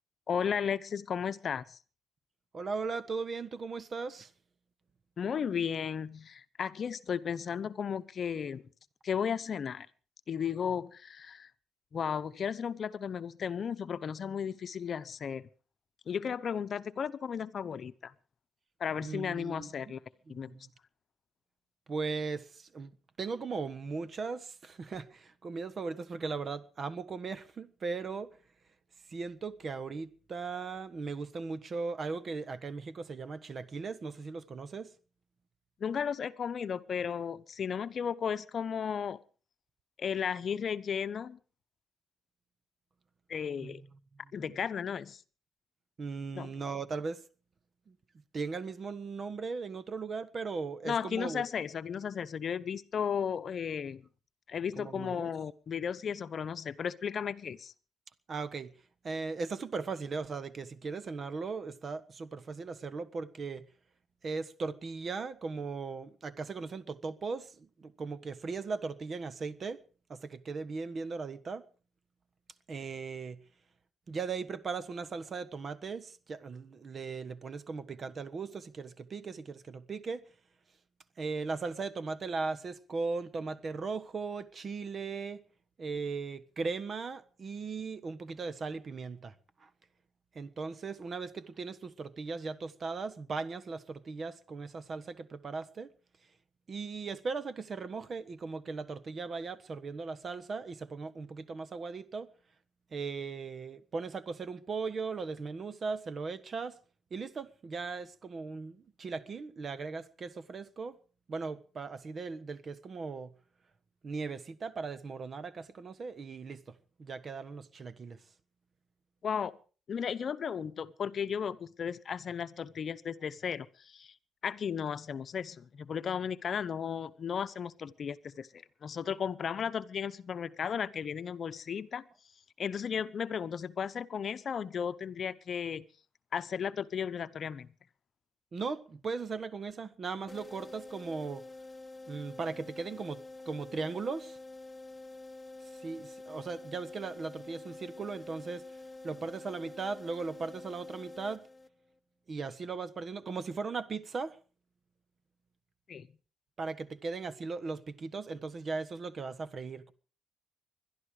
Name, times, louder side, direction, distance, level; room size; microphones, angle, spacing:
voice 1, 0.3-1.8 5.2-8.6 9.0-9.9 10.3-11.5 11.9-15.5 16.1-18.1 18.8-20.0 20.3-20.5 35.8-39.2 40.0-41.4 43.3-43.8 44.3-45.2 46.3-46.5 50.8-54.1 54.5-57.7 119.2-119.5 119.9-124.1 124.4-132.0 132.6-135.8 136.3-137.7 155.9-156.1, left 7 dB, 50° left, 0.9 m, -35 dB
voice 2, 2.5-4.3 19.0-19.9 20.3-20.7 21.9-22.9 23.2-28.3 29.1-34.9 43.6-43.8 44.3-44.4 46.0-47.2 47.9-48.0 48.3-51.4 54.8-55.3 58.3-58.7 59.0-63.6 64.2-69.8 70.1-71.6 72.7-73.4 74.1-80.2 81.2-85.4 85.8-89.3 89.6-89.7 90.3-95.9 96.7-102.3 102.9-106.8 107.1-111.0 111.3-113.3 114.0-118.2 138.5-141.4 142.1-143.2 143.4-144.4 145.8-148.6 149.0-151.4 152.3-154.4 156.6-159.9, right 4 dB, 45° right, 1.4 m, -38 dB
sound 1, 140.3-152.0, left 2 dB, 20° left, 0.9 m, -48 dB
21.5 x 12.0 x 4.9 m
cardioid pair, 90°, 0 cm